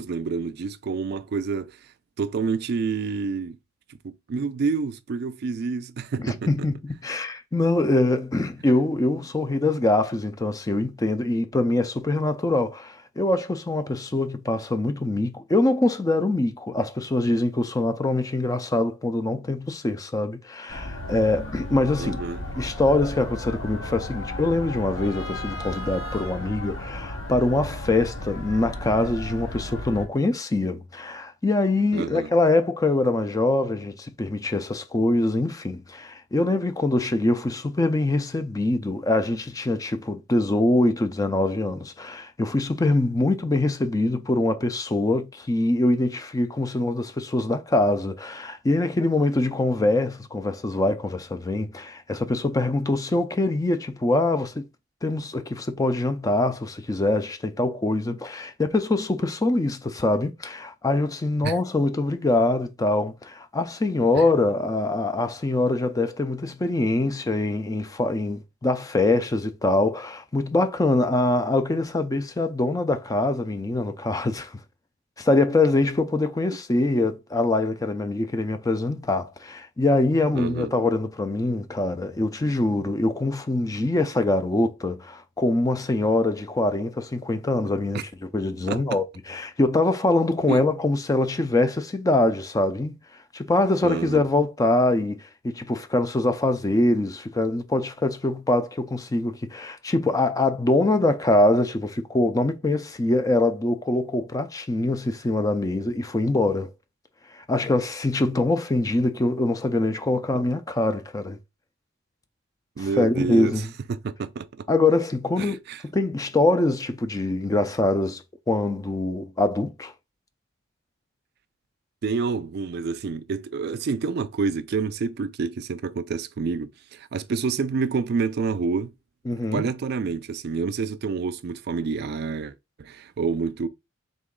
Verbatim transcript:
lembrando disso como uma coisa totalmente, tipo, meu Deus, por que eu fiz isso? Não, é, eu, eu sou o rei das gafes, então assim, eu entendo, e pra mim é super natural. Eu acho que eu sou uma pessoa que passa muito mico. Eu não considero mico. As pessoas dizem que eu sou naturalmente engraçado quando eu não tento ser, sabe? É, mas assim, Uhum. histórias que aconteceram comigo foi o seguinte: eu lembro de uma vez eu ter sido convidado por uma amiga para uma festa na casa de uma pessoa que eu não conhecia. E aí, Uhum. naquela época eu era mais jovem, a gente se permitia essas coisas, enfim. Eu lembro que quando eu cheguei eu fui super bem recebido. A gente tinha tipo dezoito, dezenove anos. Eu fui super muito bem recebido por uma pessoa que eu identifiquei como sendo uma das pessoas da casa. E aí, naquele momento de conversas, conversas vai, conversa vem, essa pessoa perguntou se eu queria, tipo, ah, você temos aqui, você pode jantar se você quiser, a gente tem tal coisa. E a pessoa super solista, sabe? Aí eu disse, nossa, muito obrigado e tal. A senhora, a, a a senhora já deve ter muita experiência em, em, fa- em dar festas e tal. Muito bacana. Ah, eu queria saber se a dona da casa, a menina no caso, estaria presente para eu poder conhecer. E a a Laila, que era minha amiga, queria me apresentar. E aí a menina Uhum. tava olhando para mim, cara, eu te juro, eu confundi essa garota com uma senhora de quarenta, cinquenta anos. A menina tinha coisa de dezenove. E eu tava falando com ela como se ela tivesse essa idade, sabe? Tipo, ah, se a senhora quiser Uhum. voltar e, e, tipo, ficar nos seus afazeres, ficar, não pode ficar despreocupado que eu consigo aqui. Tipo, a, a dona da casa, tipo, ficou, não me conhecia, ela do- colocou o pratinho assim, em cima da mesa e foi embora. Acho que ela se sentiu tão ofendida que eu, eu não sabia nem onde colocar a minha cara, cara. Meu Sério Deus. mesmo. Agora, assim, quando tu tem histórias, tipo, de engraçadas quando adulto. Tem algumas, assim, eu- assim, tem uma coisa que eu não sei por quê, que sempre acontece comigo. As pessoas sempre me cumprimentam na rua, tipo, Uhum, aleatoriamente, assim. Eu não sei se eu tenho um rosto muito familiar ou muito.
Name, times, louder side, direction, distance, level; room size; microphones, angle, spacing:
voice 1, 0.0-1.8 2.2-3.6 4.0-6.5 22.0-22.4 31.9-32.3 61.4-61.6 80.3-80.7 87.9-88.0 88.7-88.8 90.5-90.6 93.8-94.3 112.8-113.5 113.9-114.7 115.4-115.8 122.0-128.9 129.5-133.7, right 5 dB, 55° right, 0.3 m, -28 dB
voice 2, 6.2-22.2 22.5-54.7 55.0-74.6 75.2-93.0 93.3-106.7 107.3-111.4 112.8-113.7 114.7-119.9 129.3-129.7, left 2 dB, 15° left, 0.4 m, -24 dB
sound 1, 20.7-30.1, left 1 dB, 80° left, 1.1 m, -34 dB
3.7 x 3.0 x 3.6 m
head